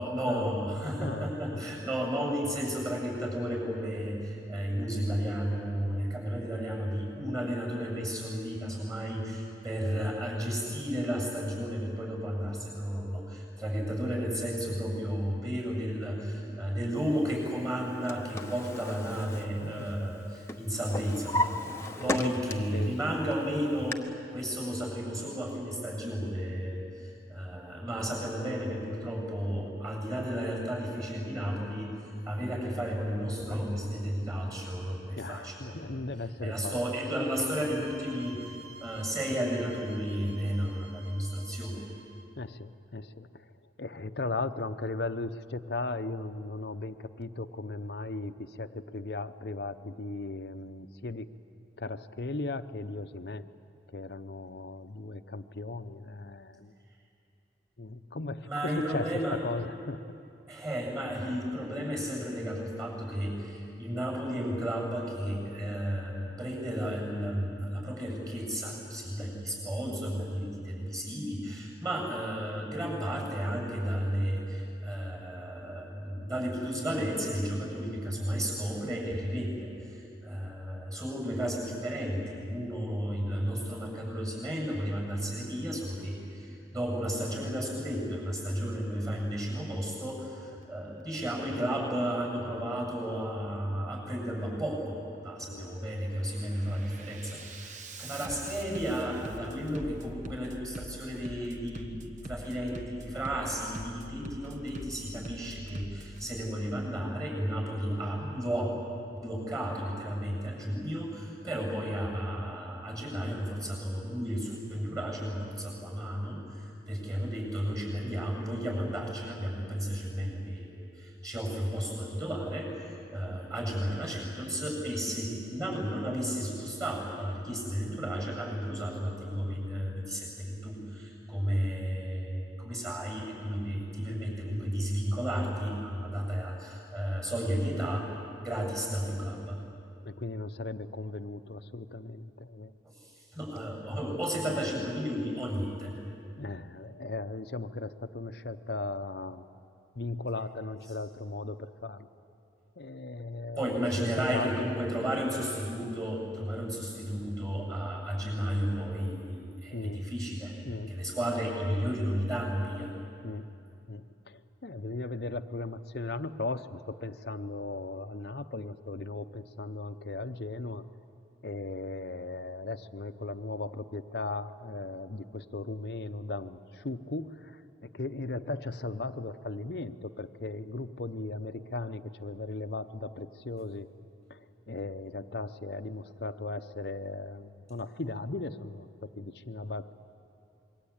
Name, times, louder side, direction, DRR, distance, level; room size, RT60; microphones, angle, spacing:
voice 1, 0.0-31.9 32.3-36.0 36.4-41.8 58.4-59.4 60.5-108.7 109.2-122.7 123.1-138.1 138.4-139.6 142.8-145.9 153.6-162.9, equal, 20° right, 0 dB, 7.8 m, -33 dB
Drawer open or close, 17.7-20.2 20.5-22.8 23.3-23.9, left 1 dB, 15° left, 1.0 m, -35 dB
voice 2, 19.6-20.2 22.0-22.9 35.2-36.8 42.4-43.5 43.8-51.3 51.8-53.5 53.9-56.7 57.8-60.0 79.5-79.6 95.5-95.8 140.0-142.7 144.5-144.7 146.4-149.5 150.0-152.1 152.8-154.1 154.3-154.7 159.7-160.1 160.6-161.0 163.2-163.5 163.9-170.8 171.4-183.9 184.3-184.4 184.7-189.9, left 3 dB, 60° left, 10 dB, 0.8 m, -37 dB
sound 1, 37.4-42.3, right 3 dB, 90° right, 2.6 m, -51 dB
Bass drum, 90.4-90.7 91.1-91.6 92.4-92.7 93.1-93.6 94.4-94.7 95.1-95.6 96.1-106.3, right 1 dB, 40° right, 1.1 m, -45 dB
26.5 x 22.5 x 8.8 m, 2.6 s
head